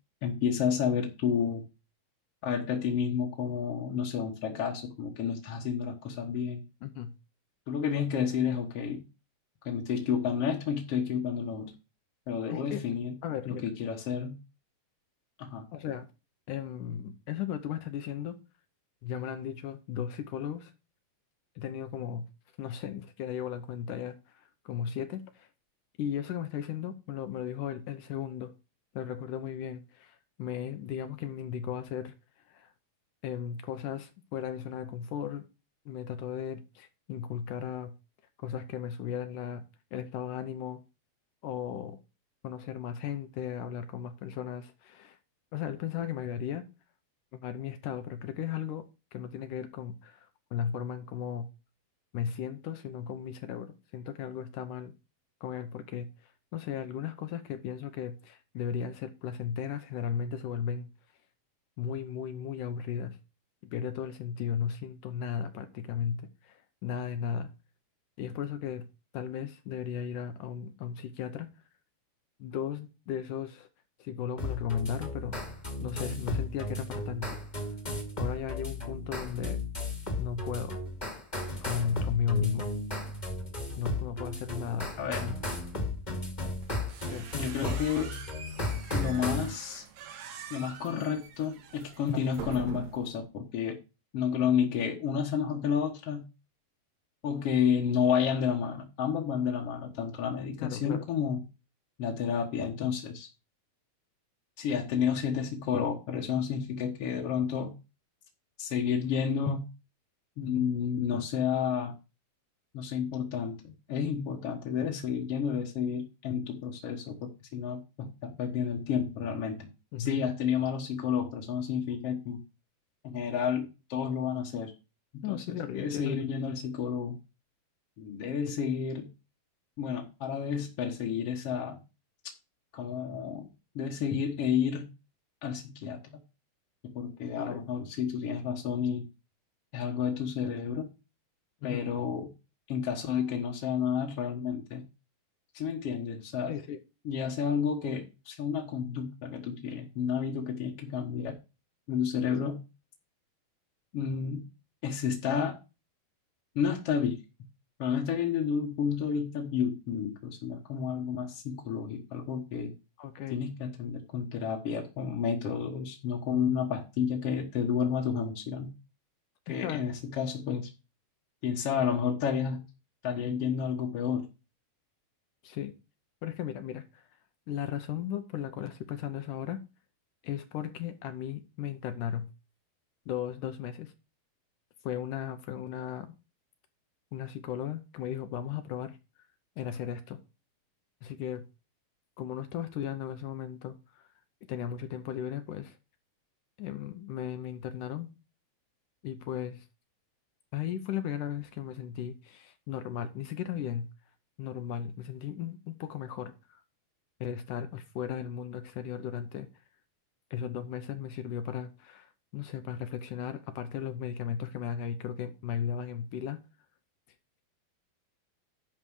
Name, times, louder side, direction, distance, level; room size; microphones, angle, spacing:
voice 1, 0.2-1.6 2.4-6.6 7.7-9.0 9.7-11.7 12.3-13.1 13.5-14.3 15.4-15.6 85.0-85.4 87.3-88.2 88.9-89.8 90.5-93.8 94.1-96.2 97.2-101.4 102.0-103.3 104.6-107.7 108.6-109.6 110.4-111.9 112.7-113.6 113.9-119.7 120.0-122.4 123.0-124.7 125.1-127.2 128.0-129.1 129.8-131.8 132.7-133.5 133.8-134.9 135.4-136.0 137.0-139.0 139.7-140.9 141.6-142.3 142.7-144.8 145.5-146.5 147.1-151.3 151.9-152.6 153.9-154.4 154.8-155.5 156.6-157.2 157.8-162.7 163.3-168.7 169.5-170.7 171.4-172.6 173.0-174.3, left 7 dB, 55° left, 1.9 m, -31 dB
voice 2, 6.8-7.2 12.5-12.8 13.2-13.7 15.7-16.1 16.5-18.4 19.0-20.7 21.6-22.3 22.6-25.5 26.0-28.5 28.9-32.1 32.5-32.7 33.2-35.5 35.9-38.0 38.4-39.6 39.9-40.8 41.4-42.0 42.4-45.2 45.5-46.6 47.3-48.9 49.1-51.5 52.1-54.9 55.4-60.9 61.8-63.2 63.6-67.5 68.2-68.9 69.1-71.5 72.4-73.7 74.0-75.4 75.8-77.4 78.2-79.6 80.2-80.8 81.6-82.7 83.8-85.3 87.1-87.3 100.6-101.1 119.9-120.2 125.2-126.2 137.5-137.6 141.6-141.9 146.5-146.8 163.0-163.4 169.5-169.8 175.4-175.7 176.2-177.0 177.5-179.6 180.2-182.3 183.1-183.9 184.8-186.1 187.1-189.0 189.6-190.2 191.0-191.5 192.2-194.0 194.5-195.8 196.6-198.1 199.0-199.7 200.5-203.9 204.4-206.6 207.2-209.5 210.3-216.4, left 9 dB, 75° left, 2.2 m, -36 dB
sound 1, 74.4-89.5, left 2 dB, 20° left, 1.5 m, -35 dB
sound 2, 86.6-93.2, right 6 dB, 70° right, 2.9 m, -44 dB
11.0 x 4.1 x 6.4 m
omnidirectional pair, 4.1 m